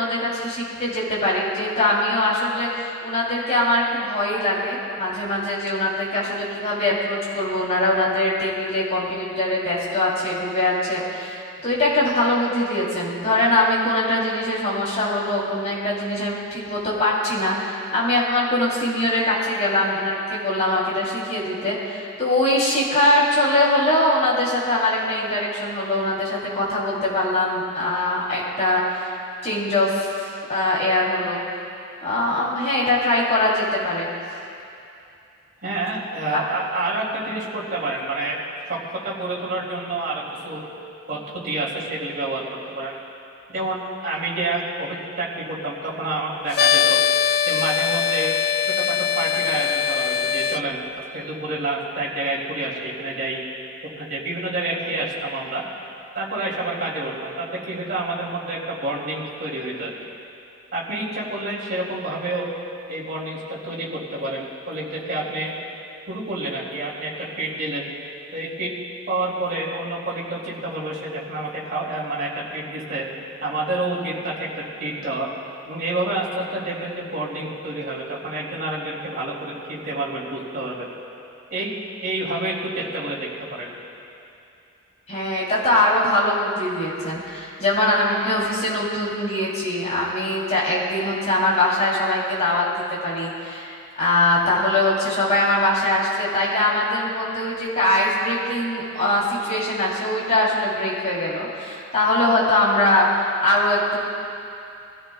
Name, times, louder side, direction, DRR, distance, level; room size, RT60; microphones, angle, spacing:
voice 1, 0.0-29.1 29.4-31.4 32.0-34.1 36.3-36.4 85.1-104.0, left 1 dB, 35° left, -6 dB, 3.4 m, -22 dB
voice 2, 35.6-40.6 41.1-42.4 42.7-43.0 43.5-47.0 47.5-48.3 48.8-50.9 51.1-53.4 54.0-55.6 56.1-59.9 60.7-62.5 62.9-65.6 66.1-67.9 68.3-68.7 69.1-73.1 73.4-75.3 75.6-80.9 81.5-81.7 82.0-83.3 83.6-83.7, right 2 dB, 45° right, -5 dB, 3.0 m, -28 dB
sound 1, 46.5-50.6, left 7 dB, 50° left, 0.3 m, -21 dB
23.0 x 14.5 x 2.4 m, 2.6 s
head